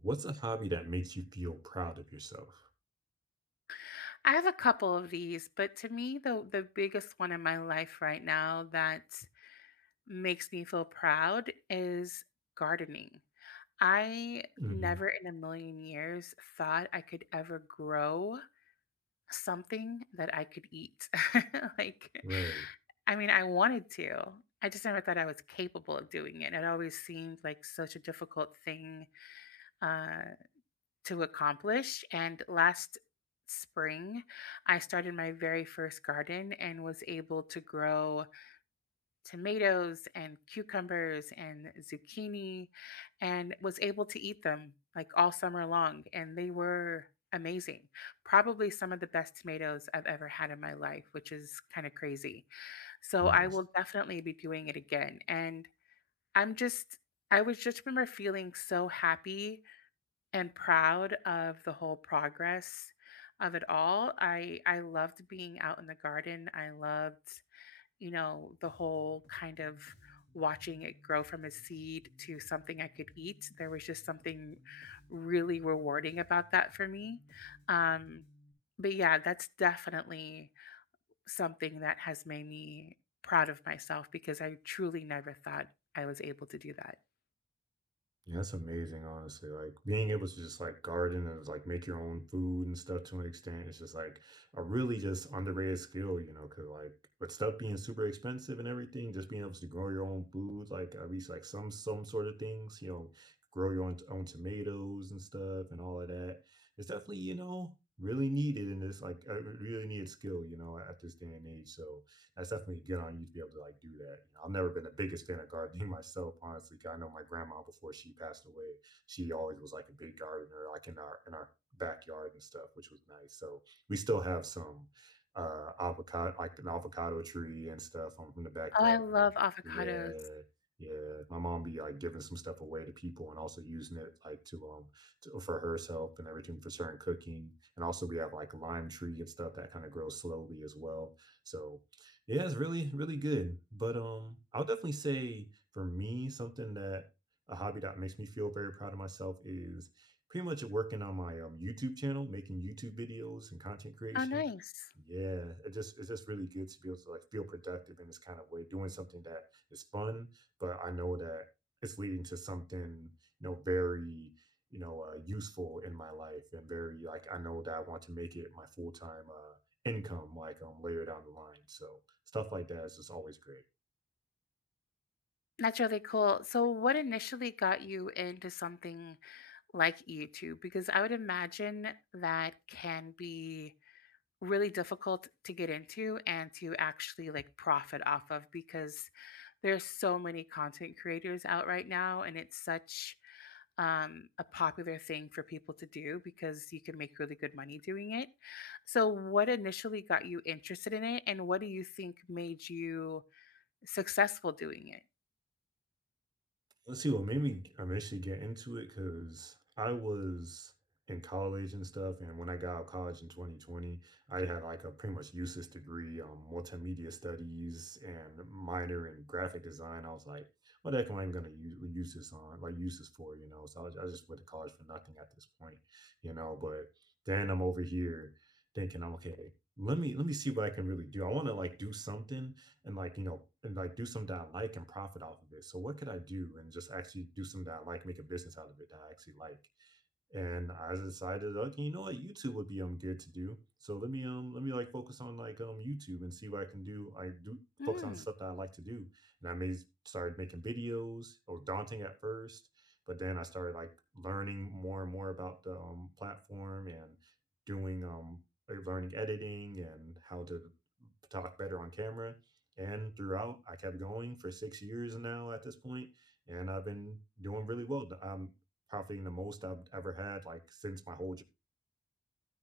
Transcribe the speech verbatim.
What's a hobby that makes you feel proud of yourself? I have a couple of these, but to me, the the biggest one in my life right now that makes me feel proud is gardening. I Mhm. never in a million years thought I could ever grow something that I could eat. Like, Right. I mean, I wanted to. I just never thought I was capable of doing it. It always seemed like such a difficult thing uh, to accomplish. And last spring, I started my very first garden and was able to grow tomatoes and cucumbers and zucchini and was able to eat them like all summer long. And they were amazing. Probably some of the best tomatoes I've ever had in my life, which is kind of crazy. So I will Nice. definitely be doing it again. And I'm just, I was just remember feeling so happy and proud of the whole progress of it all. I I loved being out in the garden. I loved, you know, the whole kind of watching it grow from a seed to something I could eat. There was just something really rewarding about that for me. Um, but yeah, that's definitely something that has made me proud of myself because I truly never thought I was able to do that. Yeah, that's amazing, honestly. Like being able to just like garden and like make your own food and stuff to an extent, it's just like a really just underrated skill, you know, because like with stuff being super expensive and everything, just being able to grow your own food, like at least like some some sort of things, you know, grow your own, own tomatoes and stuff and all of that. It's definitely, you know, really needed in this like a really needed skill, you know, at this day and age. So that's definitely good on you to be able to like do that. You know, I've never been the biggest fan of gardening myself, honestly. 'Cause I know my grandma before she passed away, she always was like a big gardener, like in our in our backyard and stuff, which was nice. So we still have some uh avocado, like an avocado tree and stuff from, from the Oh, I backyard. love avocados. Yeah, yeah. My mom be like giving some stuff away to people and also using it like to um to, for herself and everything for certain cooking. And also we have like a lime tree and stuff that kind of grows slowly as well. So yeah, it's really, really good. But um I'll definitely say for me, something that a hobby that makes me feel very proud of myself is pretty much working on my um YouTube channel, making YouTube videos and content Oh, creation. nice. Yeah, it just it's just really good to be able to like feel productive in this kind of way, doing something that is fun, but I know that it's leading to something, you know, very, you know, uh, useful in my life and very like I know that I want to make it my full time uh, income, like um later down the line. So stuff like that is just always great. That's really cool. So, what initially got you into something like YouTube? Because I would imagine that can be really difficult to get into and to actually like profit off of because there's so many content creators out right now and it's such um, a popular thing for people to do because you can make really good money doing it. So, what initially got you interested in it, and what do you think made you successful doing it? Let's see what made me initially get into it because I was in college and stuff, and when I got out of college in twenty twenty, I had like a pretty much useless degree, um, multimedia studies and minor in graphic design. I was like, what the heck am I even gonna use, use this on, like use this for, you know? So I, was, I just went to college for nothing at this point, you know. But then I'm over here thinking, I'm okay. Let me let me see what I can really do. I want to like do something and like you know and like do something that I like and profit off of it. So what could I do and just actually do something that I like, make a business out of it that I actually like. And I decided, okay, you know what, YouTube would be um good to do. So let me um let me like focus on like um YouTube and see what I can do. I do focus on Mm, stuff that I like to do. And I made started making videos. It was daunting at first, but then I started like learning more and more about the um, platform and doing um like learning editing and how to talk better on camera. And throughout, I kept going for six years now at this point, and I've been doing really well. I'm profiting the most I've ever had, like since my whole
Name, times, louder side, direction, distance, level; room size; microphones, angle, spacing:
voice 1, 0.0-2.7 14.6-15.0 22.2-22.7 53.2-53.5 88.3-107.7 108.0-121.5 121.8-129.3 129.6-130.4 130.8-145.5 145.7-147.1 147.5-154.4 155.0-161.5 161.8-163.1 163.4-164.3 164.7-169.6 169.8-172.0 172.3-173.6 206.9-210.7 211.1-226.9 227.3-228.3 228.7-229.5 229.8-240.0 240.3-247.6 247.9-257.3 257.7-258.4 258.7-260.7 261.0-262.4 262.8-268.5 268.9-271.4, right 1 dB, 20° right, 0.9 m, -40 dB
voice 2, 3.7-9.7 10.1-12.2 12.6-13.1 13.4-18.5 19.3-20.9 21.1-21.9 22.3-22.7 23.1-30.4 31.0-32.9 33.5-38.6 39.3-47.1 47.3-55.6 56.3-56.8 57.3-59.8 60.3-78.2 78.8-80.8 81.3-82.9 83.2-85.7 85.9-86.9 128.7-130.1 154.1-154.9 175.6-183.7 184.4-185.2 185.4-194.3 194.5-203.2 203.9-205.0 247.8-248.2, left 6 dB, 50° left, 0.5 m, -35 dB
Bass guitar, 68.6-78.5, equal, 70° left, 5.3 m, -62 dB
15.0 x 9.7 x 2.3 m
head